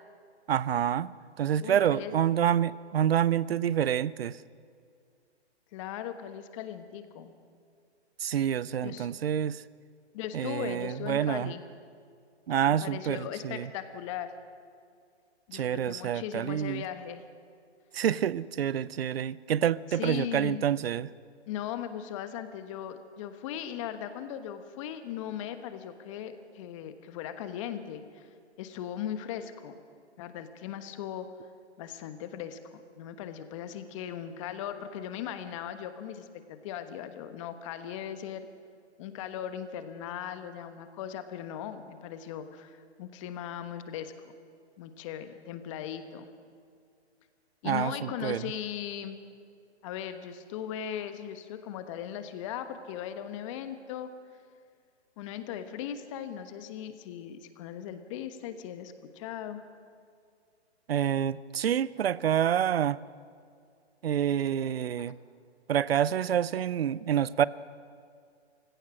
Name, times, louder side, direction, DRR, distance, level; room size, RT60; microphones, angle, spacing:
voice 1, 0.5-4.4 8.2-9.6 10.3-11.5 12.5-13.7 15.5-16.8 17.9-21.1 47.6-48.4 60.9-63.0 64.0-65.2 65.7-67.4, right 9 dB, 60° right, 20 dB, 0.7 m, -27 dB
voice 2, 1.6-2.1 5.7-7.3 8.8-9.1 10.1-11.6 12.8-14.3 15.5-17.2 19.9-20.6 21.5-29.8 30.2-31.3 31.8-38.5 39.0-44.3 44.8-46.3 47.6-49.2 49.8-54.1 55.2-59.6, left 10 dB, 30° left, 10 dB, 1.3 m, -38 dB
29.5 x 17.0 x 6.3 m, 2.3 s
hypercardioid pair, 145°, 34 cm